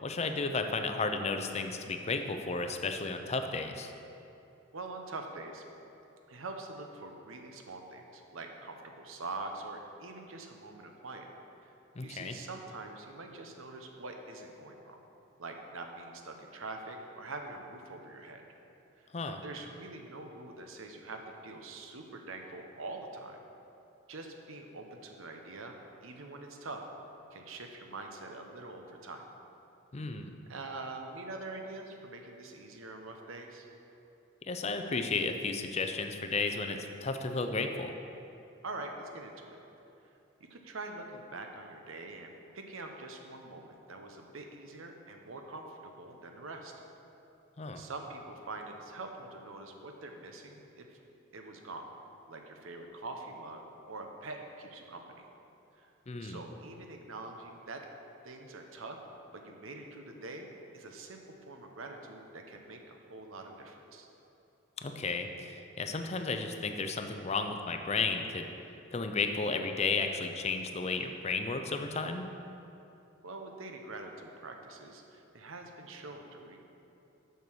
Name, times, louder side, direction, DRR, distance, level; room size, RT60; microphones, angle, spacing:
voice 1, 0.0-3.9 12.0-12.4 19.1-19.4 29.9-30.3 34.5-38.0 47.6-47.8 56.1-56.4 64.8-68.5 68.9-72.3, left 4 dB, 30° left, 6 dB, 0.5 m, -33 dB
voice 2, 4.7-5.6 6.3-11.3 11.6-11.7 12.0-15.0 15.4-18.4 19.0-19.1 19.4-23.4 24.1-25.8 26.0-26.9 27.3-29.2 30.2-33.7 38.6-39.6 40.5-46.7 47.7-51.0 51.3-51.9 52.3-55.2 55.8-55.9 56.2-57.8 58.2-59.0 59.3-61.2 61.5-64.1 73.2-76.6, right 2 dB, 75° right, 3 dB, 0.9 m, -44 dB
6.8 x 6.7 x 6.2 m, 2.8 s
head